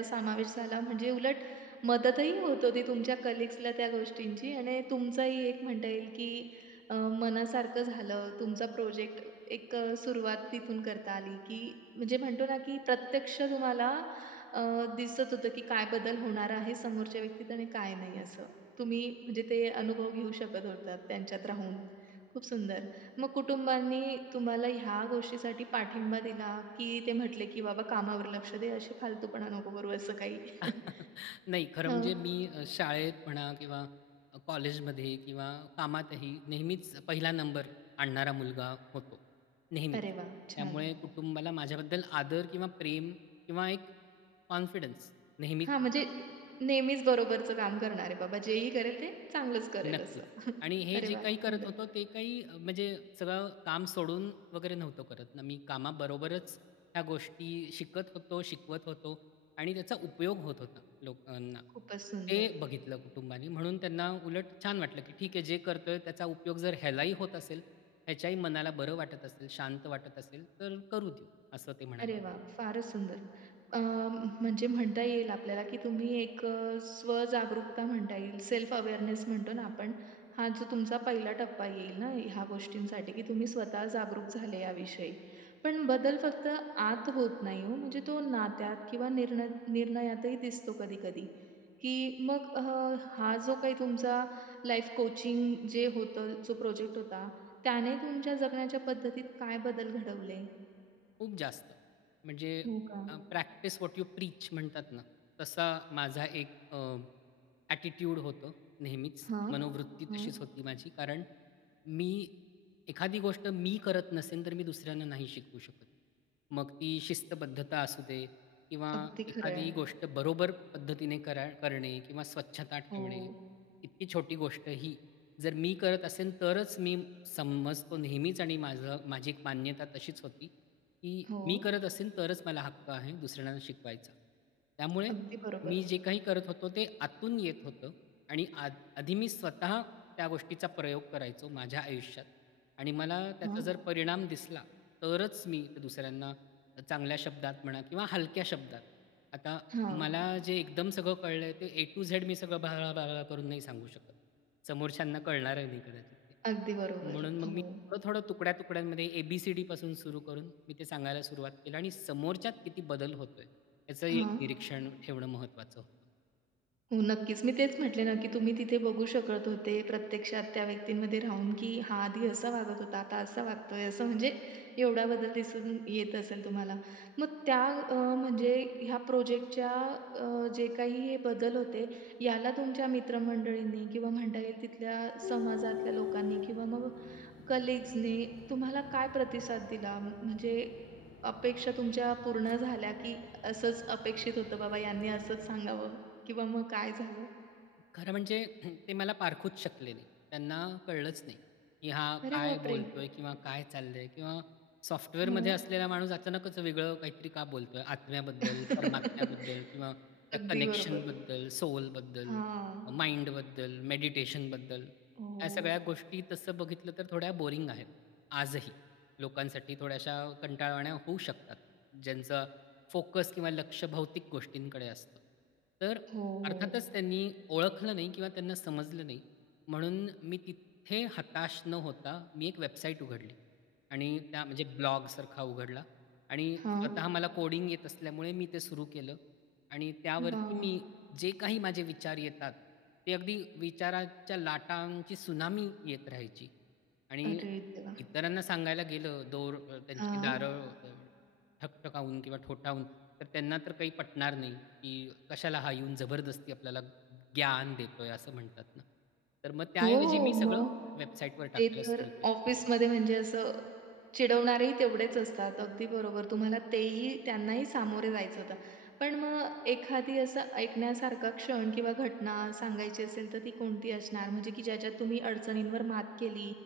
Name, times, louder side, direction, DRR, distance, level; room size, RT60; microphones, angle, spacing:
voice 1, 0.0-21.8 22.4-30.7 31.9-32.1 39.9-40.8 45.7-46.1 46.6-50.1 50.9-51.7 61.9-62.5 72.0-91.3 91.8-97.3 97.6-99.1 99.4-100.5 102.6-103.1 109.3-109.6 110.1-110.3 118.9-119.7 122.9-123.3 131.3-131.6 135.1-135.7 143.4-143.6 149.7-150.0 156.4-157.8 164.1-164.4 166.9-190.7 191.2-193.2 193.4-196.0 196.3-197.3 202.2-202.9 205.2-205.5 208.4-208.9 209.4-209.6 210.3-211.0 212.3-212.9 215.2-215.7 226.1-226.7 236.6-236.9 240.2-240.7 247.2-248.0 249.9-250.3 259.8-260.7 261.6-263.6 264.1-276.5, right 6 dB, 45° right, 7 dB, 1.9 m, -34 dB
voice 2, 31.2-33.9 34.5-37.7 38.0-39.0 39.7-40.0 40.6-43.2 43.5-43.8 44.5-45.1 45.4-45.7 49.8-50.0 50.6-56.6 56.9-59.2 59.6-60.7 61.0-61.6 62.3-67.6 68.1-71.2 71.5-72.1 101.2-101.6 102.2-102.7 103.1-105.0 105.4-107.1 107.7-108.5 108.8-111.3 111.8-112.3 112.9-115.7 116.5-118.3 118.7-119.1 119.4-123.3 124.0-125.0 125.4-130.5 131.0-134.0 134.8-135.2 135.6-137.9 138.3-139.9 140.2-142.2 142.8-144.6 145.0-146.4 146.8-148.8 149.3-149.6 149.9-154.0 154.6-156.0 157.0-163.5 163.9-165.8 197.9-200.0 200.3-201.4 201.8-204.4 204.8-210.0 210.5-212.4 212.9-214.9 215.4-217.8 218.3-218.7 219.2-221.4 221.9-222.5 222.9-225.0 225.8-226.0 226.4-229.2 229.7-230.5 230.9-233.3 233.9-235.8 236.3-239.2 239.7-240.8 241.1-242.5 243.1-246.5 247.1-247.5 248.0-251.1 251.6-252.9 253.2-258.5 258.8-258.9 259.4-260.7 261.0-261.9, left 15 dB, 90° left, 18 dB, 0.6 m, -37 dB
sound 1, 185.2-195.6, left 14 dB, 70° left, 2.7 m, -44 dB
27.5 x 17.5 x 8.9 m, 2.6 s
cardioid pair, 90°, 20 cm